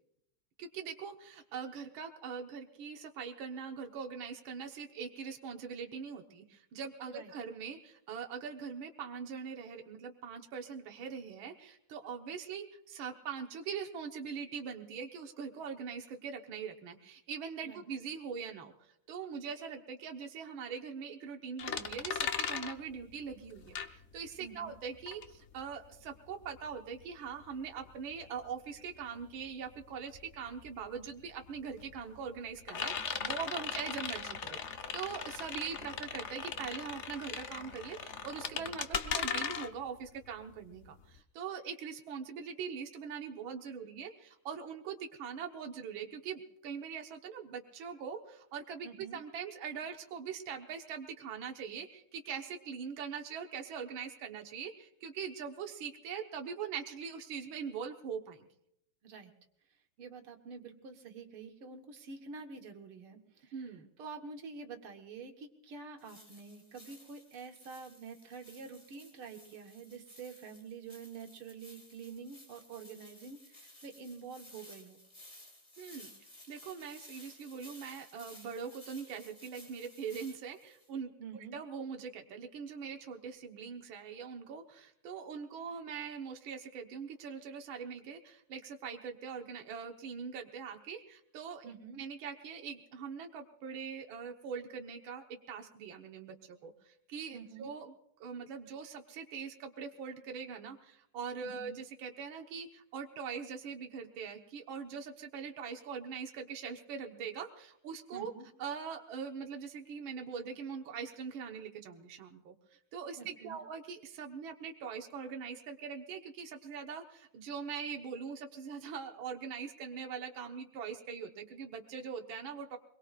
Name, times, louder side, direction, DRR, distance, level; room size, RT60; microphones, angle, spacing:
voice 1, 0.6-34.6 34.9-58.5 63.5-63.9 75.8-76.1 76.5-91.7 92.0-97.9 98.2-108.3 108.6-122.8, right 6 dB, 70° right, 3 dB, 2.0 m, -42 dB
sound 1, 21.6-24.5 24.8-41.2, left 6 dB, 65° left, 0.7 m, -39 dB
voice 2, 24.4-24.7 48.8-49.2 59.0-59.3 60.0-75.0 81.2-81.6 91.6-92.0 97.3-97.7 101.4-101.8 108.1-108.5 113.2-113.6, right 5 dB, 90° right, 4 dB, 2.3 m, -48 dB
sound 2, 66.0-80.9, left 1 dB, 15° left, 2.1 m, -56 dB
24.5 x 21.5 x 2.4 m, 0.77 s
omnidirectional pair, 2.3 m